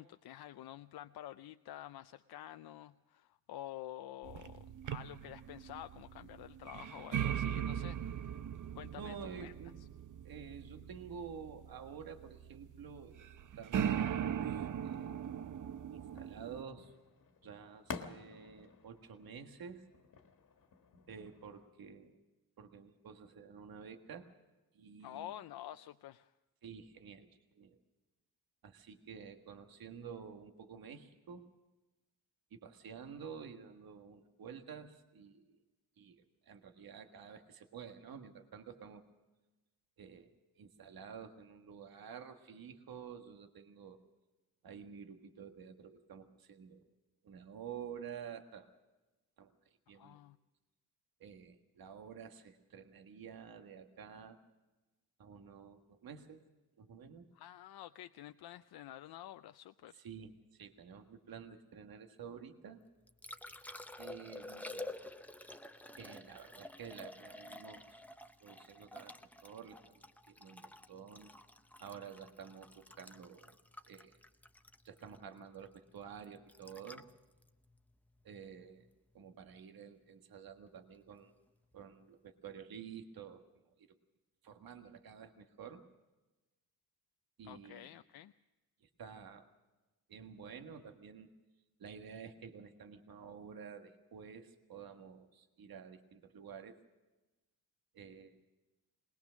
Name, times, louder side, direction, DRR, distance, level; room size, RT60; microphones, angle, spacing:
voice 1, 0.0-8.4 8.7-9.9 25.0-26.3 49.9-50.4 57.3-60.0 87.4-88.3, left 13 dB, 90° left, 10 dB, 0.6 m, -49 dB
sound 1, 4.2-16.6, right 9 dB, 60° right, 0.7 m, -40 dB
voice 2, 8.9-9.7 10.2-13.3 13.6-15.1 15.9-16.9 17.4-19.8 21.1-22.2 22.6-24.3 24.7-25.3 26.6-27.8 28.6-31.5 32.5-35.6 36.0-39.0 40.0-40.3 40.6-44.0 44.6-46.8 47.2-48.7 49.4-50.2 51.2-54.4 55.2-56.4 56.8-57.3 59.9-62.8 64.0-64.8 65.9-68.0 68.4-70.0 70.3-71.3 71.8-73.5 73.8-74.2 74.8-77.1 78.2-78.9 79.1-81.3 81.7-83.4 83.8-83.9 84.4-85.9 87.4-87.9 88.8-89.5 90.1-91.3 91.8-96.8 97.9-98.4, right 7 dB, 75° right, 6 dB, 1.6 m, -50 dB
sound 2, 16.0-21.7, left 5 dB, 60° left, 1.6 m, -51 dB
Liquid, 62.8-78.9 81.7-81.8, left 1 dB, 5° left, 0.6 m, -51 dB
20.5 x 20.5 x 6.3 m, 1.1 s
wide cardioid pair, 125°, 36 cm